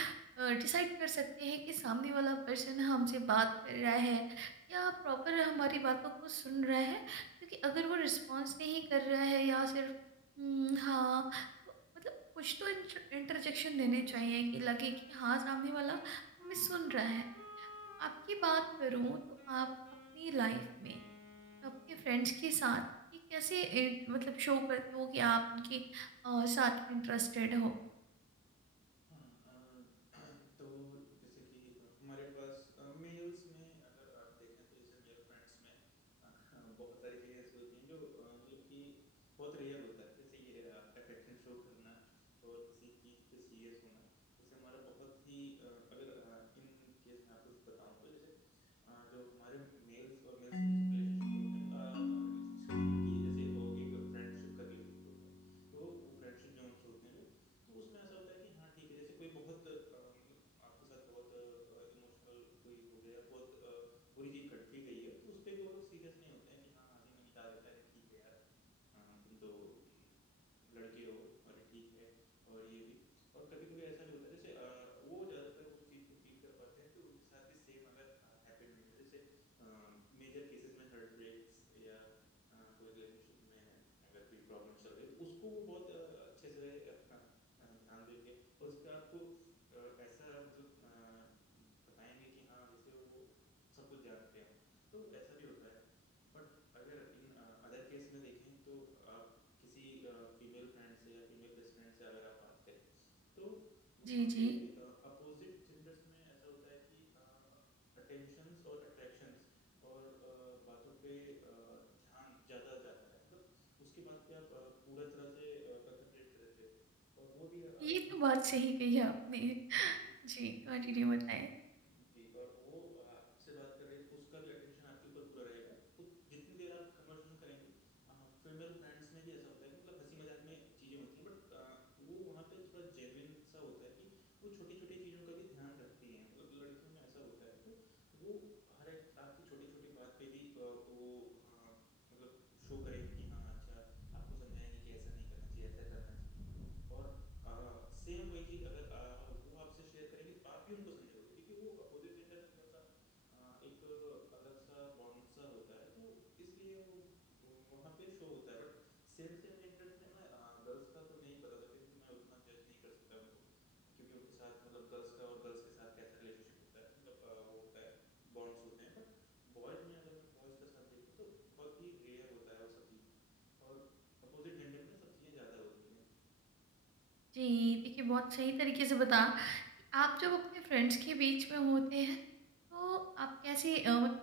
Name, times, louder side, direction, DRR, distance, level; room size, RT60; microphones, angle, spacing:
voice 1, 0.0-9.9 10.4-11.5 12.0-17.2 17.6-17.7 18.0-19.2 19.5-19.7 20.1-21.0 21.6-22.8 23.3-27.7 104.0-104.5 117.8-121.5 177.3-179.6 179.9-182.2 182.7-184.1, right 5 dB, 60° right, 8 dB, 0.3 m, -36 dB
Wind instrument woodwind instrument, 13.7-22.2, left 1 dB, 5° right, 1.5 m, -56 dB
voice 2, 29.1-35.8 36.2-44.0 44.4-55.0 55.4-68.3 68.9-70.0 70.6-72.1 72.4-73.0 73.3-82.1 82.5-87.3 87.6-93.3 93.7-94.5 94.9-95.8 96.2-96.5 96.7-99.3 99.6-103.7 104.0-107.4 108.0-116.8 117.2-118.0 119.7-120.1 120.4-121.1 121.8-141.8 142.1-143.8 144.1-146.5 146.9-147.1 147.4-152.9 153.3-157.1 157.3-163.4 164.0-167.9 168.3-169.1 169.5-173.1 173.6-173.8 174.3-176.0, equal, 40° left, -2 dB, 1.0 m, -56 dB
sound 1, 50.5-55.6, left 1 dB, 85° left, 0.5 m, -40 dB
Wind, 142.6-149.8, equal, 15° left, 0.6 m, -51 dB
5.6 x 2.9 x 2.6 m, 0.85 s
head